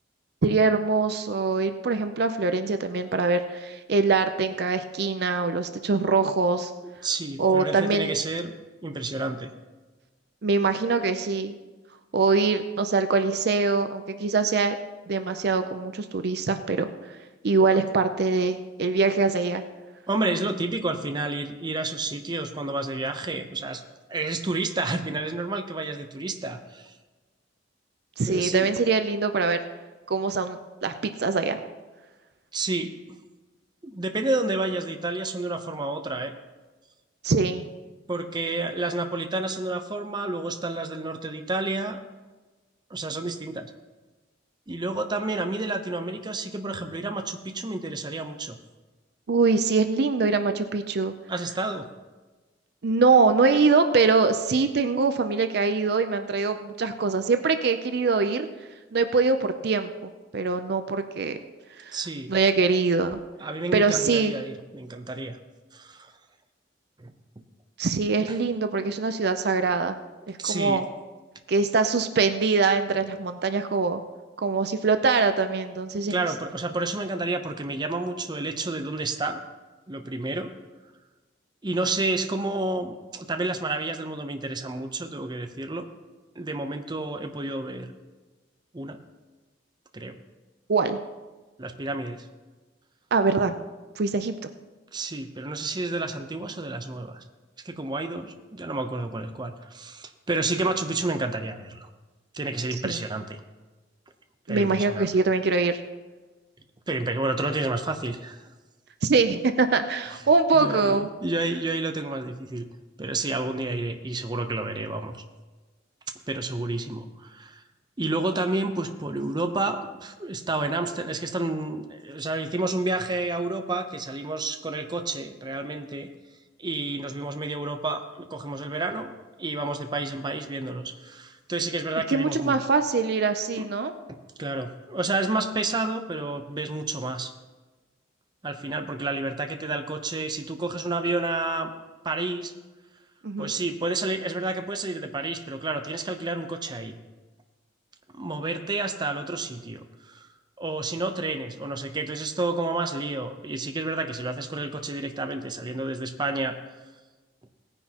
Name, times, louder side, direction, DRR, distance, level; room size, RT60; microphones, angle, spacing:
voice 1, 0.4-6.7 7.4-8.1 10.4-11.6 12.1-14.7 15.1-16.9 17.4-19.6 28.2-29.6 30.1-31.6 37.2-37.6 49.3-51.1 52.8-58.5 58.9-61.4 61.8-62.0 62.3-63.2 63.7-64.3 67.8-70.0 70.3-70.9 71.5-74.0 74.4-76.2 90.7-91.0 93.1-93.5 94.0-94.3 102.8-103.0 104.5-105.8 109.0-111.1 132.1-133.9 143.2-143.5, right 4 dB, 60° right, 9 dB, 0.5 m, -23 dB
voice 2, 7.0-8.5 8.8-9.5 17.7-17.8 20.1-23.8 24.1-26.9 28.3-28.7 32.5-32.9 33.8-36.4 38.1-42.0 42.9-43.7 44.7-48.6 51.3-51.9 61.9-62.3 63.4-65.4 65.7-66.1 67.0-67.1 68.3-68.4 70.4-70.8 76.1-79.4 79.9-80.5 81.6-85.9 86.4-87.9 88.7-89.0 89.9-90.1 91.6-92.3 94.9-97.2 97.6-101.9 102.3-103.4 104.5-105.1 106.9-108.4 110.6-112.6 113.0-115.1 116.3-117.6 118.0-126.1 126.6-129.1 129.4-132.6 133.6-133.7 134.1-137.3 138.4-141.7 142.0-142.5 143.4-147.0 148.1-150.3 150.6-156.6, right 2 dB, 25° right, 6 dB, 0.7 m, -30 dB
18.0 x 9.8 x 2.9 m, 1.2 s
head